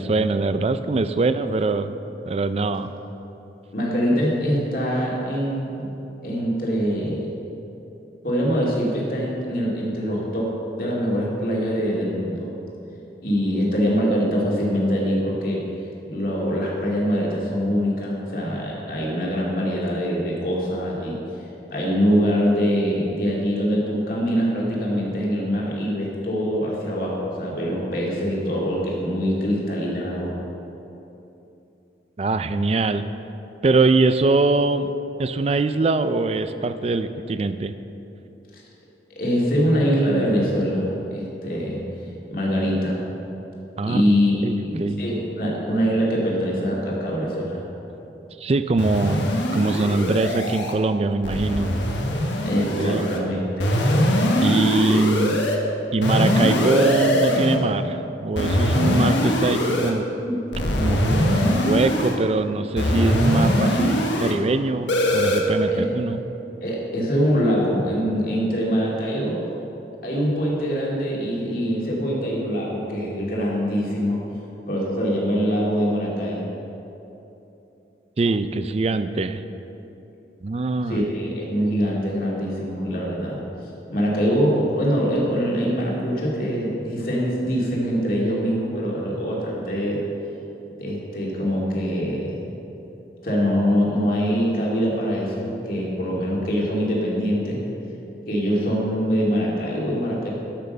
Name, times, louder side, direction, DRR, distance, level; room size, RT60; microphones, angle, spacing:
voice 1, 0.0-1.9 2.3-2.9 32.2-33.0 33.6-34.9 35.2-37.7 43.8-44.0 44.4-45.0 48.4-51.7 52.8-53.2 54.4-55.4 55.9-60.1 60.8-66.2 78.2-79.4 80.4-81.0, right 3 dB, 35° right, 11 dB, 0.4 m, -22 dB
voice 2, 3.7-5.9 6.2-7.3 8.2-12.5 13.2-15.6 16.1-21.2 21.7-30.4 38.5-38.6 39.2-41.8 42.3-43.0 43.9-47.7 52.4-53.7 60.2-60.3 65.7-65.9 66.6-69.4 70.0-74.2 74.7-76.5 80.9-83.4 83.9-90.0 90.8-92.4 93.2-97.6 98.3-100.3, equal, 50° left, -4 dB, 2.4 m, -23 dB
sound 1, 48.8-50.7 51.2-53.2 53.6-55.6 56.0-57.6 58.4-59.9 60.5-62.2 62.8-64.4 64.9-65.4, left 1 dB, 85° left, 1.3 m, -22 dB
12.0 x 6.2 x 6.6 m, 2.9 s
head